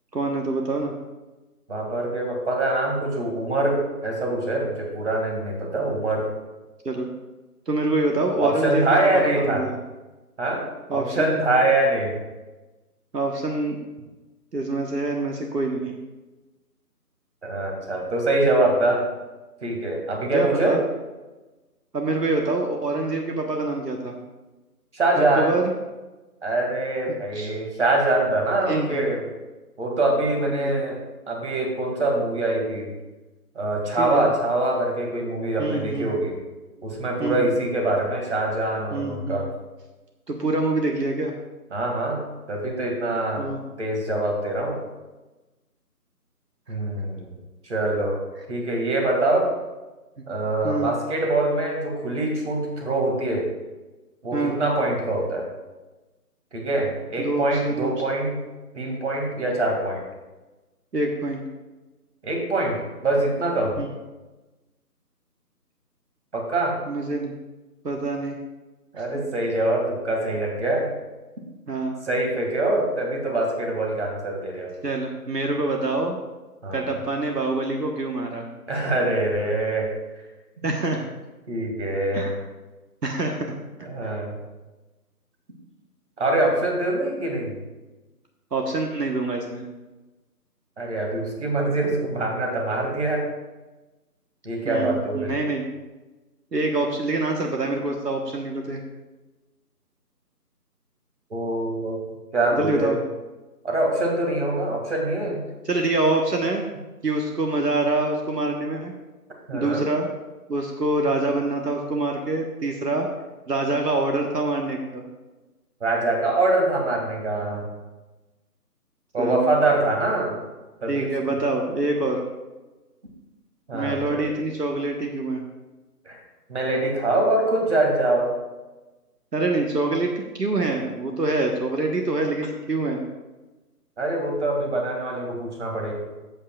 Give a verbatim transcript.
कौन है तो बताओ ना। बाबर के पापा का नाम कुछ उमर ऐसा कुछ है, मुझे पूरा नेम नहीं पता। उमर। चलो तो मेरे को ये बताओ, ऑप्शन था या नहीं था? हाँ, ऑप्शन था या नहीं? ऑप्शन इसमें से इनमें से कोई नहीं। अच्छा, तो सही जवाब था। ठीक है, अभी क्या पूछा? अब मेरे को ये बताओ, औरंगजेब के पापा का नाम क्या था? शाहजहां। अरे भाई शाहजहां था ना। उनके वो तो अभी मैंने अभी कौन सा मूवी आई थी, छावा छावा करके कोई मूवी आपने देखी होगी, उसमें पूरा इसी के बारे में, शाहजहां उनका। तो पूरा मूवी देख लिया क्या? हाँ हाँ, तभी तो इतना तेज जवाब दे रहा हूँ। चलो ठीक है, ये बताओ, बास्केटबॉल में जो खुली छूट थ्रो होती है वो कितना पॉइंट का होता है? ठीक है, एक पॉइंट, दो पॉइंट, तीन पॉइंट या चार पॉइंट? एक पॉइंट। एक पॉइंट बस, इतना कम? पक्का? मुझे पता नहीं। अरे सही जवाब, तुक्का सही लग गया। हाँ। सही फेंके हो, तभी तो बास्केटबॉल का आंसर दे रहे हो। चलो मेरे को बताओ, हाँ। कटप्पा ने बाहुबली को क्यों मारा? अरे रे ठीक है। अरे ऑप्शन दे दो कि नहीं? ऑप्शन नहीं दूंगा इसमें। अरे अभी उसकी मर्जी, उसको मारना तो मार दिया, ये क्या बात हो गई? नहीं नहीं, एक ऑप्शन, लेकिन आंसर पता है मेरे को, इसका ऑप्शन नहीं पता है। ओ क्या जल्दी बताओ। अरे ऑप्शन तो नहीं होगा, ऑप्शन नहीं है। चलो ठीक है, ऑप्शन है कि उसको मजा आ रहा उसको मारने में, हाँ। दूसरा उसको राजा बनना था उसको मार के, तीसरा राजा का ऑर्डर था मारने का। राजा का ऑर्डर था मारने का, वो वफादार था ना। ठीक है बताओ एक और, हाँ। मेलोडी इतनी चॉकलेटी क्यों है? मेलोडी खाओ और खुद जाग जाओ। अरे नहीं, चॉकलेट क्यों है? वो तो है, चॉकलेटी तो है, लेकिन क्यों है? अरे वो तो अपनी बनाने वाले को पूछना पड़ेगा।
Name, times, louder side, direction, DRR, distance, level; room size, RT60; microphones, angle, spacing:
voice 1, 0.1-0.9 6.8-7.1 7.7-9.8 10.9-11.4 13.1-13.8 14.5-16.0 20.3-20.8 21.9-24.2 25.2-25.7 27.3-27.5 28.7-29.0 30.4-30.7 34.0-34.3 35.6-36.1 37.2-37.5 38.9-39.4 40.3-41.3 43.4-43.6 50.6-51.0 54.3-54.6 57.2-57.9 60.9-61.4 63.8-63.9 66.9-67.3 67.8-68.4 69.0-69.1 71.7-72.0 74.8-76.2 76.7-78.5 80.6-81.0 82.1-82.3 83.0-83.5 84.0-84.2 88.5-89.6 94.6-95.6 96.5-98.8 102.5-103.0 105.6-106.6 107.0-108.9 109.5-110.1 110.5-113.1 113.5-115.0 119.2-119.5 120.9-122.2 123.7-125.4 129.3-133.0, right 2 dB, 80° right, 2 dB, 1.4 m, -25 dB
voice 2, 1.7-6.3 8.4-9.7 10.4-10.6 10.9-12.2 17.4-19.1 19.6-20.8 24.9-25.5 26.4-29.2 29.8-31.0 31.3-32.9 33.5-36.4 36.8-39.5 41.7-43.5 43.8-44.8 46.7-47.3 47.6-48.2 48.5-49.5 50.3-53.5 54.2-55.5 56.5-58.4 58.7-60.0 62.2-63.8 66.3-66.8 68.9-70.9 72.0-74.7 76.6-77.0 78.7-79.9 80.6-80.7 81.5-82.3 83.8-84.3 86.2-87.6 90.8-93.3 94.4-95.4 101.3-102.0 102.3-103.0 103.6-105.4 109.5-109.8 115.8-117.7 119.1-120.4 120.8-121.1 123.7-124.2 126.1-126.2 126.5-128.4 134.0-135.9, right 2 dB, 45° right, 1 dB, 2.4 m, -24 dB
14.0 x 8.6 x 2.4 m, 1.1 s
figure-of-eight pair, 160°, 48 cm